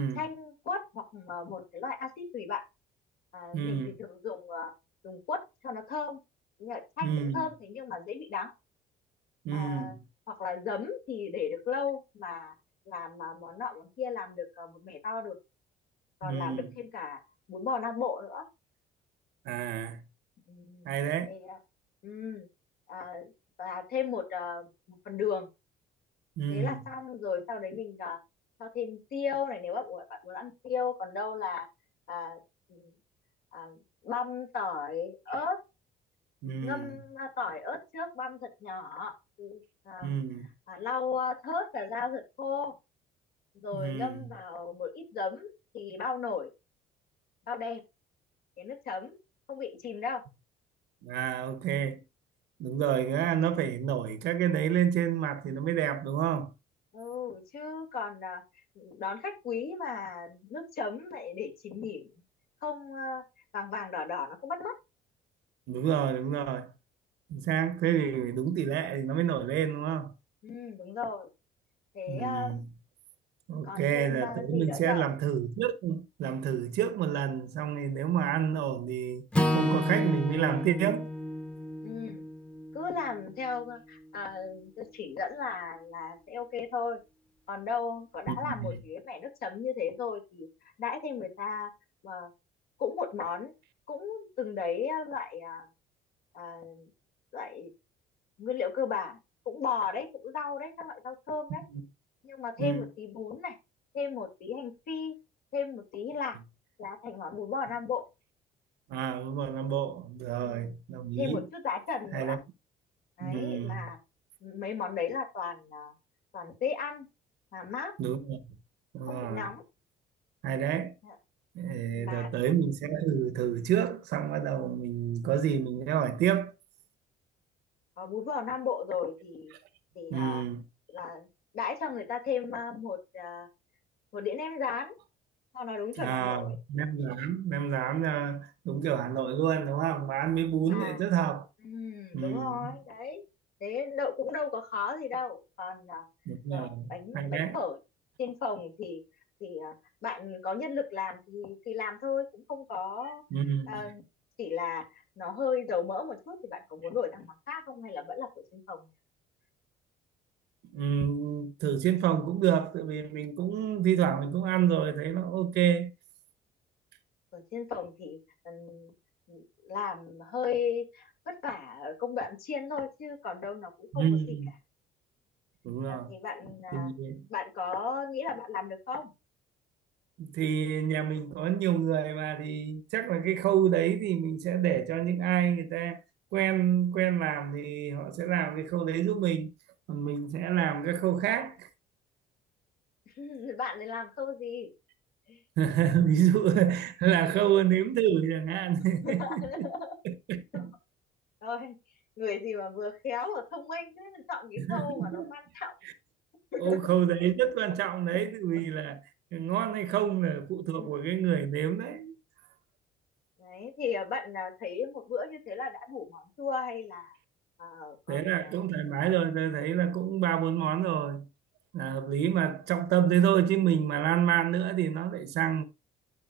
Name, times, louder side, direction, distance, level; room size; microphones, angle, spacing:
voice 1, 0.2-2.6 3.3-4.7 5.0-6.2 6.6-8.5 9.5-10.0 10.3-12.5 12.9-15.4 16.2-17.2 17.5-18.4 20.5-20.9 21.3-21.6 22.0-22.5 22.9-23.3 23.6-25.5 26.5-28.2 28.6-31.7 32.1-32.4 32.7-32.8 33.5-35.6 36.6-40.1 40.7-42.7 43.6-46.5 47.5-47.8 48.6-49.2 49.5-50.2 56.9-58.4 58.7-62.2 62.6-63.2 63.5-64.7 70.4-71.3 71.9-72.7 73.5-75.1 81.8-82.2 82.7-87.0 87.5-90.5 90.8-91.7 92.0-92.3 92.8-93.5 93.9-95.7 96.3-96.9 97.3-97.7 98.4-99.2 99.4-101.6 102.2-103.6 103.9-105.2 105.5-106.4 106.8-108.0 110.4-110.7 111.2-112.4 113.2-114.0 114.4-115.9 116.3-117.1 117.5-117.9 119.1-119.6 121.0-121.2 121.6-122.3 128.0-129.5 129.9-130.4 130.9-131.3 131.5-133.5 134.1-134.9 135.5-136.5 140.6-141.0 141.6-143.2 143.6-146.0 146.5-147.8 148.2-149.0 149.4-149.7 150.0-153.2 153.7-154.0 154.4-158.9 167.3-168.2 168.4-168.9 169.3-174.4 175.9-176.9 177.3-179.1 193.1-194.7 195.3-195.4 199.0-199.9 200.5-200.7 201.4-201.8 202.2-205.7 206.5-206.8 210.8-210.9 213.4-217.1 217.6-218.5, left 6 dB, 65° left, 3.0 m, -36 dB
voice 2, 3.5-4.0 7.0-7.5 9.4-10.0 16.2-16.7 19.4-20.0 20.8-21.3 26.4-26.8 36.4-36.9 40.0-40.5 43.7-44.3 51.0-52.0 52.6-56.5 65.7-66.7 67.3-70.1 72.1-72.7 73.5-79.3 79.5-81.1 88.3-88.7 101.7-101.8 102.6-102.9 108.9-111.5 112.1-112.4 113.2-113.9 118.0-118.4 118.9-119.5 120.4-120.9 121.5-126.5 130.1-130.6 136.0-141.5 142.1-142.7 146.3-147.6 153.3-153.8 160.7-165.9 173.9-174.5 175.6-176.1 176.7-177.2 180.2-186.0 186.3-189.5 189.9-191.7 195.6-199.7 200.0-200.7 204.6-205.3 206.6-209.0 209.3-212.1 218.1-221.3 221.7-225.6, right 10 dB, 80° right, 1.2 m, -28 dB
Acoustic guitar / Strum, 79.3-83.6, left 1 dB, 5° left, 1.1 m, -31 dB
12.5 x 5.4 x 2.6 m
cardioid pair, 110°, 17 cm